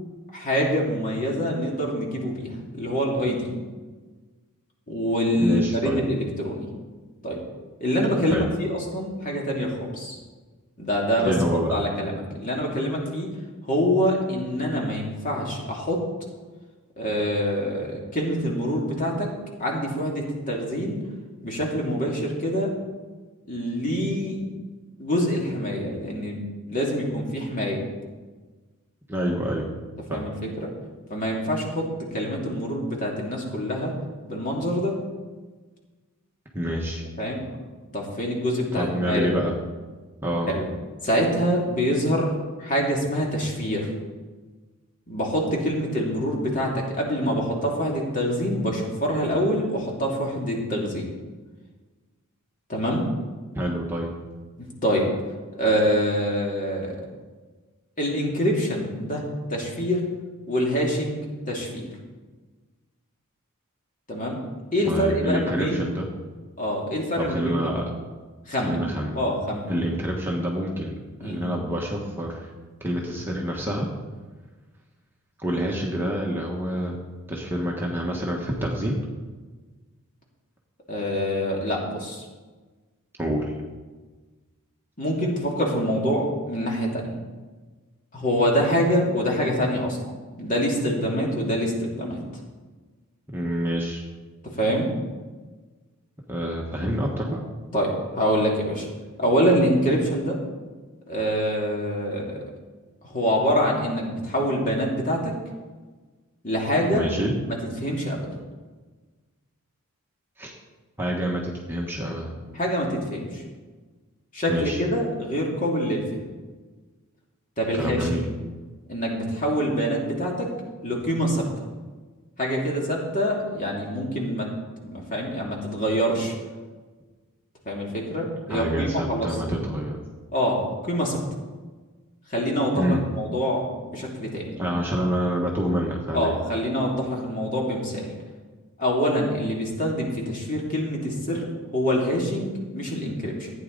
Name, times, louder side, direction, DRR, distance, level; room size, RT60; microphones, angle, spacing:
voice 1, 0.3-3.5 4.9-6.7 7.2-7.4 7.8-10.2 10.8-11.3 11.7-13.3 13.7-16.0 17.0-19.3 19.6-21.0 21.4-22.7 23.5-24.4 25.0-27.8 30.1-30.7 31.1-33.9 34.3-35.0 37.2-37.5 37.9-39.3 40.5-40.6 41.0-42.3 42.6-43.9 45.1-51.1 52.7-53.1 54.6-55.1 55.5-57.0 58.0-59.2 59.5-60.0 60.5-61.2 61.5-61.9 64.1-64.4 64.7-65.9 66.6-67.8 68.5-68.8 69.1-69.7 71.2-71.4 80.9-82.2 85.0-87.1 88.1-90.0 90.4-92.2 94.4-94.9 97.7-98.9 99.2-100.4 101.1-102.4 103.1-105.4 106.4-107.0 107.5-108.4 112.5-113.4 114.3-116.2 117.6-118.3 118.9-120.5 120.8-121.5 122.4-124.5 124.8-126.3 127.7-129.6 130.3-131.2 132.3-134.6 136.1-138.1 138.8-141.5 141.7-143.5, equal, 35° left, -2 dB, 2.6 m, -25 dB
voice 2, 5.4-6.0 8.3-8.5 11.2-11.8 29.1-29.7 30.1-30.2 36.5-37.0 38.7-39.5 40.2-40.5 53.5-54.1 64.8-66.1 67.2-67.8 68.5-69.2 69.7-72.5 72.8-73.9 75.4-76.9 77.3-79.0 83.2-83.5 93.3-94.0 96.3-97.4 106.9-107.3 110.4-110.5 111.0-112.4 114.5-114.8 117.8-118.2 128.5-130.0 132.7-133.0 134.6-136.3, equal, 10° right, -2 dB, 1.3 m, -27 dB
15.0 x 9.4 x 4.0 m, 1.3 s
head